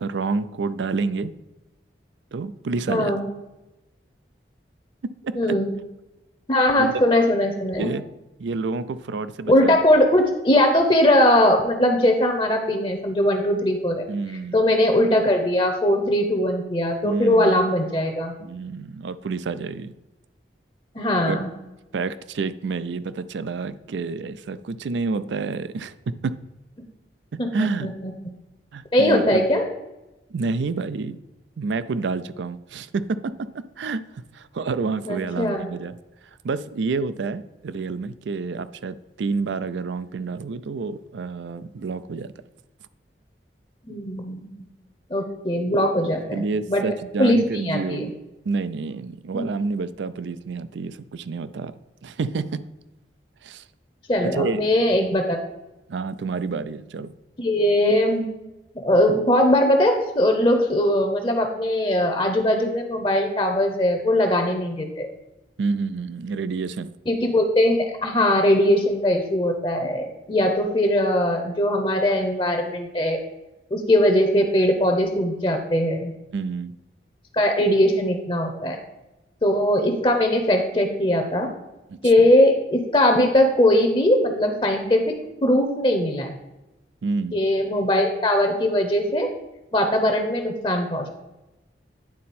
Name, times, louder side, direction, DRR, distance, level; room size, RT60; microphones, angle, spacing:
voice 1, 0.0-1.3 2.3-3.1 5.2-5.6 6.8-6.9 7.8-8.1 8.4-9.8 14.1-14.6 17.0-17.6 18.4-19.9 21.2-21.4 21.9-26.4 27.3-27.9 28.7-29.5 30.3-31.2 31.6-36.0 36.4-42.3 46.3-48.1 48.5-51.7 52.0-52.7 53.4-53.6 54.2-54.6 55.0-55.1 55.9-57.1 65.6-66.9 76.3-76.7 81.9-82.3 87.0-87.4, right 4 dB, 85° right, 14 dB, 0.4 m, -28 dB
voice 2, 2.9-3.3 5.3-5.7 6.5-7.9 9.5-14.1 14.5-18.3 20.9-21.5 27.4-28.1 28.9-29.6 35.1-35.7 43.8-44.5 45.1-46.8 47.2-47.4 47.6-48.0 49.3-49.4 54.1-55.4 57.4-58.3 58.7-65.1 67.1-73.2 73.7-76.1 77.3-78.8 79.4-81.5 82.0-85.1 85.4-86.4 87.3-89.3 89.7-91.1, left 1 dB, 30° left, 5 dB, 0.7 m, -20 dB
9.6 x 4.2 x 4.2 m, 0.99 s
head